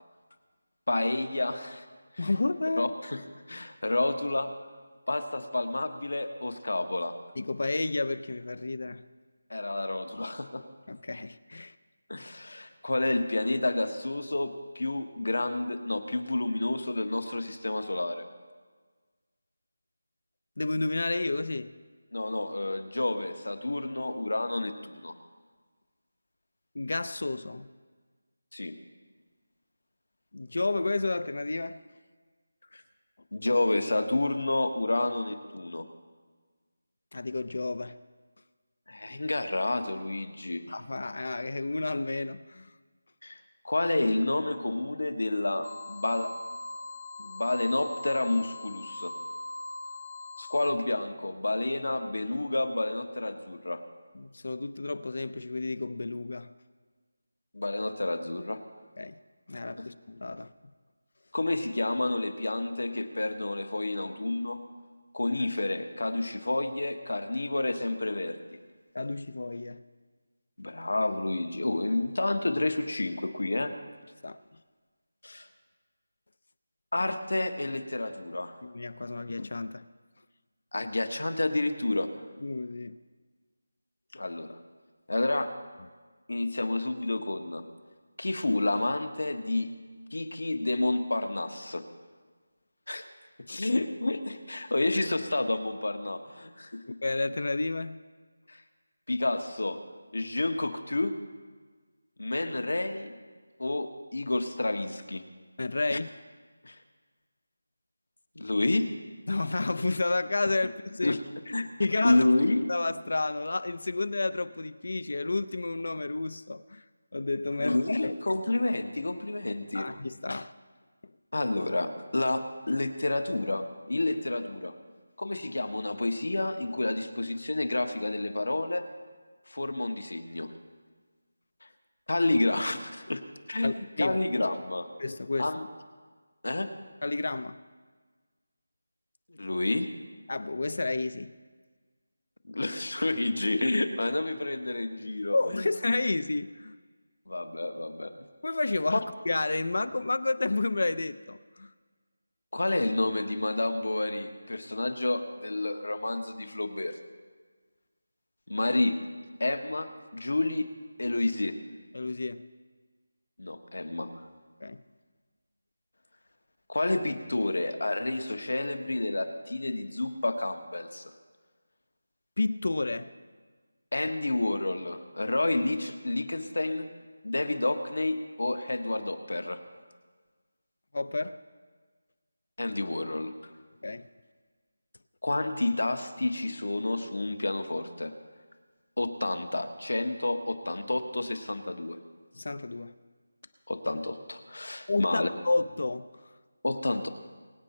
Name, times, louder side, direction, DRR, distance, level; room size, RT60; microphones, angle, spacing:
voice 1, 0.9-1.8 2.1-2.3 2.8-3.2 3.5-4.5 5.1-7.1 9.5-10.6 12.1-18.3 22.1-25.2 28.5-28.8 32.7-32.8 33.3-35.9 38.9-40.7 43.2-46.3 47.2-49.1 50.4-53.8 57.5-58.6 59.8-59.9 61.3-64.7 65.1-68.5 70.6-73.7 75.2-75.5 76.9-78.5 80.7-82.1 84.1-84.6 85.1-85.5 86.3-87.7 88.2-89.7 90.1-91.8 92.9-93.0 93.6-97.0 98.5-98.6 99.1-99.8 100.1-101.1 102.2-103.1 103.6-105.2 105.9-106.0 106.6-106.8 108.3-108.9 111.0-111.2 111.5-111.7 112.0-112.7 117.6-119.9 121.3-124.7 125.2-128.8 129.5-130.6 132.1-133.2 133.5-134.9 135.4-135.7 136.4-136.7 139.3-139.9 142.5-145.7 147.3-148.1 148.9-149.1 152.5-157.0 158.5-160.7 161.0-161.5 163.4-164.2 166.7-171.1 173.9-176.9 177.2-179.6 182.6-183.3 185.2-188.1 189.0-192.0 193.7-195.3 196.6-197.1, left 2 dB, 65° left, 8 dB, 1.3 m, -29 dB
voice 2, 2.2-2.9 7.4-9.0 10.9-11.7 20.6-21.7 26.7-27.7 30.3-31.8 37.1-38.0 40.7-42.7 54.1-56.5 59.0-59.2 59.5-60.5 68.9-69.8 74.2-74.4 78.6-79.9 82.4-83.0 93.5-93.7 96.9-98.0 105.6-106.1 109.3-111.2 111.5-111.6 111.8-112.2 112.7-116.8 117.1-118.2 119.7-120.5 133.6-134.2 135.0-135.5 137.0-137.6 140.3-141.3 145.3-146.8 148.4-151.7 161.9-162.4 164.6-164.8 172.4-173.1 180.9-181.4 183.8-184.1 192.3-192.9 194.9-196.1, left 2 dB, 45° left, 16 dB, 0.5 m, -31 dB
sound 1, 45.6-50.7, left 2 dB, 85° left, 1.1 m, -40 dB
23.5 x 9.3 x 4.3 m, 1.5 s
figure-of-eight pair, 180°, 0 cm